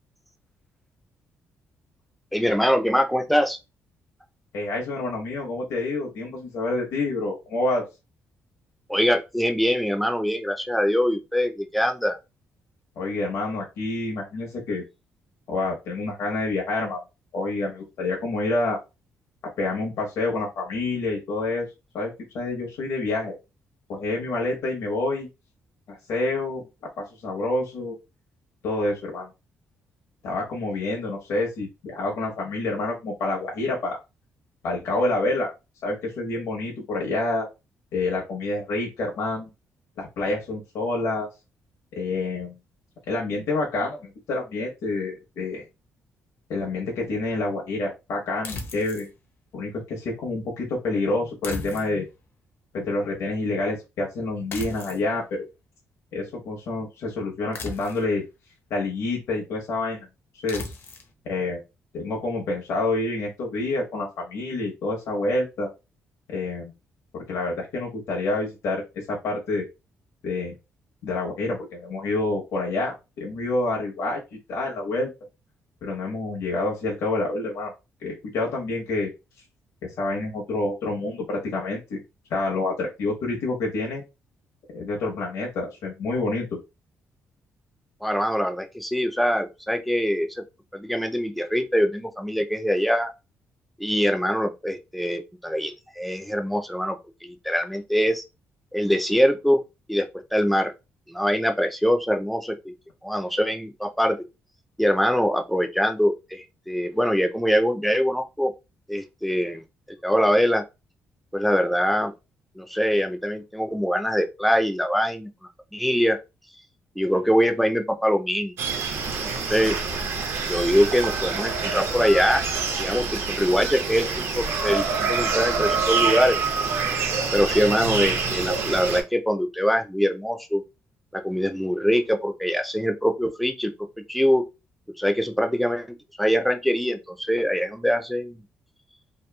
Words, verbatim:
Hey, mi hermano, ¿qué más? ¿Cómo estás? Hey, Jason, hermano mío, ¿cómo te ha ido? Tiempo sin saber de ti, bro. ¿Cómo vas? Oiga, bien, bien, mi hermano, bien, gracias a Dios. ¿Y usted, qué, qué anda? Oye, hermano, aquí imagínense que oa, tengo unas ganas de viajar, hermano. Oiga, me gustaría como ir a, a pegarme un paseo con la familia y todo eso. ¿Sabes qué? ¿Sabes? Yo soy de viaje. Coger mi maleta y me voy, paseo, la paso sabroso, todo eso, hermano. Estaba como viendo, no sé si viajaba con la familia, hermano, como para La Guajira, para, para el Cabo de la Vela. Sabes que eso es bien bonito por allá, eh, la comida es rica, hermano, las playas son solas, eh, el ambiente es bacano, me gusta el ambiente, de- de- el ambiente que tiene La Guajira, es bacano, chévere. Lo único es que sí es como un poquito peligroso por el tema de, pues, de los retenes ilegales que hacen los indígenas allá, pero eso, pues, eso se soluciona con dándole la liguita y toda esa vaina. Entonces, eh, tengo como pensado ir en estos días con la familia y toda esa vuelta, eh, porque la verdad es que nos gustaría visitar esa parte de, de La Guajira, porque no hemos ido por allá, hemos ido a Riohacha y tal, la vuelta, pero no hemos llegado así al Cabo de la Verde, hermano. Que he escuchado también que, que esa vaina es otro, otro mundo prácticamente. O sea, los atractivos turísticos que tiene es de otro planeta, eso es muy bonito. Bueno, hermano, la verdad es que sí, o sea, sabes que esa es prácticamente mi tierrita, yo tengo familia que es de allá, y hermano, este, Punta Gallina es hermoso, hermano, porque literalmente es el desierto y después está el mar, una vaina preciosa, hermosa, que, que joda, no se ve en todas partes. Y hermano, aprovechando, este, bueno, ya como ya, ya yo conozco este, el Cabo de la Vela, pues la verdad, no sé, a mí también tengo como ganas de playa y la vaina con la familia, y yo creo que voy a irme para Palomino. Entonces, yo digo que nos podemos encontrar por allá, digamos que por Riguacha, que es el punto, el punto de entrada entre esos dos lugares. Pero sí, hermano, este, la, la verdad es que cuando usted va es muy hermoso, la comida es muy rica, porque allá hacen el propio friche, el propio chivo. Tú sabes que eso prácticamente, o sea, allá es ranchería, entonces allá es donde hacen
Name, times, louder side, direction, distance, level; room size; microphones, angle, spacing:
voice 1, 2.3-3.6 8.9-12.2 88.0-90.4 90.7-93.1 93.8-98.2 98.7-99.6 99.9-100.7 101.1-102.7 103.0-104.2 104.8-108.5 108.9-109.6 110.0-110.6 111.3-112.1 112.6-115.3 115.7-116.2 117.0-118.5 119.5-119.8 120.5-122.5 122.8-126.4 127.3-130.6 131.1-133.7 134.1-134.4 135.0-138.4, equal, ahead, 0.3 m, -23 dB
voice 2, 4.5-7.8 13.0-14.8 15.5-17.0 17.3-18.8 19.6-21.7 21.9-23.4 23.9-25.3 25.9-26.6 27.0-28.0 28.6-29.3 30.2-34.0 34.6-35.5 35.8-37.5 37.9-39.5 40.0-41.3 41.9-42.5 43.1-45.6 46.5-49.1 49.5-52.1 52.7-55.4 56.1-58.2 58.7-60.1 60.4-60.7 61.2-61.6 61.9-65.7 66.3-66.7 67.1-69.7 70.2-70.5 71.0-74.2 74.5-75.1 75.8-77.7 78.0-79.1 79.8-82.0 82.3-84.0 84.7-86.5, left 2 dB, 75° left, 0.9 m, -28 dB
sound 1, 48.4-49.1 51.4-52.2 54.5-55.1 57.5-58.2 60.5-61.1, left 3 dB, 50° left, 0.6 m, -36 dB
sound 2, 118.6-129.0, right 5 dB, 60° right, 0.6 m, -26 dB
2.9 x 2.3 x 2.2 m
cardioid pair, 145°, 5 cm